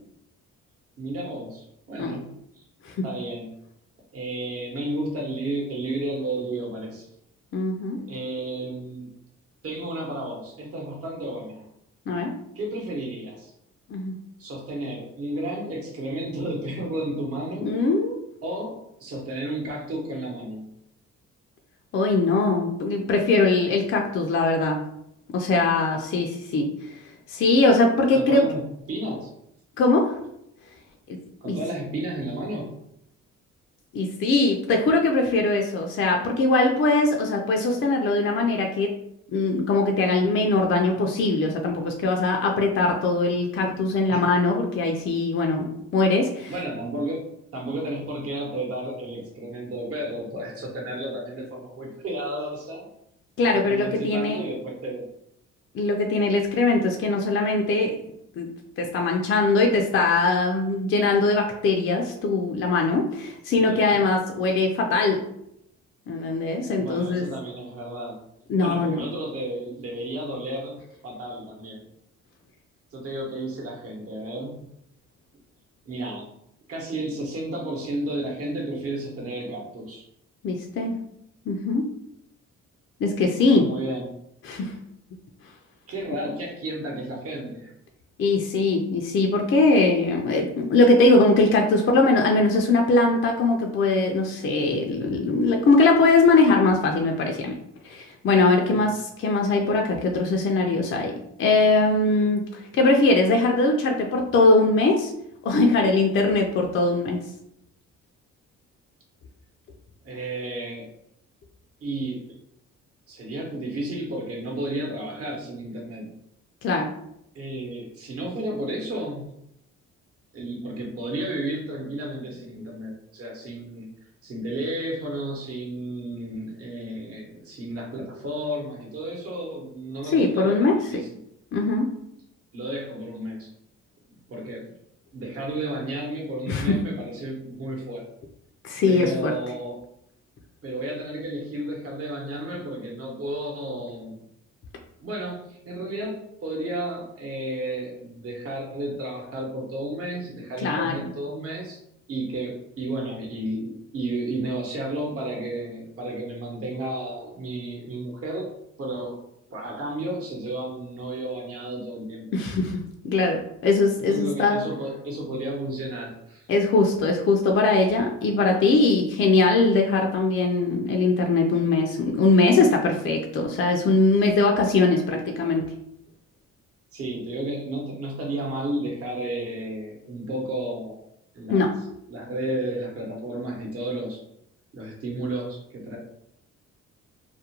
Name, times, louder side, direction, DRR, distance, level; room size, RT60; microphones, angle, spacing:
voice 1, 1.0-2.3 3.0-3.5 4.1-7.1 8.1-9.1 9.6-11.7 12.5-13.5 14.4-17.7 18.4-20.6 28.1-29.3 31.4-32.8 44.1-44.2 45.6-45.7 46.5-52.9 53.4-55.0 63.6-64.0 66.8-68.2 68.6-71.8 72.9-74.6 75.8-76.3 76.7-80.0 83.6-84.1 85.9-87.7 98.7-99.0 110.0-110.9 111.8-112.2 113.1-116.1 117.3-119.4 120.3-123.9 124.2-131.1 132.5-133.5 134.3-134.7 135.1-138.0 138.9-139.8 140.6-144.2 145.0-151.8 152.1-158.5 158.8-159.2 159.5-162.3 164.1-166.5 176.9-181.0 181.3-181.7 182.1-184.2 184.7-186.0, right 1 dB, 50° right, 0 dB, 0.9 m, -32 dB
voice 2, 7.5-8.0 12.1-12.3 13.9-14.1 17.6-18.2 21.9-24.8 25.3-27.0 27.3-28.4 29.8-30.2 31.5-31.6 33.9-38.9 39.3-45.7 45.9-46.5 53.4-54.4 55.7-57.9 58.4-58.5 58.8-65.2 66.1-67.2 68.5-69.1 80.4-80.9 81.5-81.8 83.0-83.7 84.4-84.7 88.2-97.6 97.8-102.5 102.8-105.1 105.4-107.2 116.6-116.9 130.1-130.8 131.5-131.9 136.5-136.8 138.6-139.3 150.6-151.0 162.3-164.6 166.5-175.7 181.5-181.8, left 3 dB, 45° left, 1 dB, 0.4 m, -21 dB
2.4 x 2.1 x 2.8 m, 0.76 s
cardioid pair, 90°, 30 cm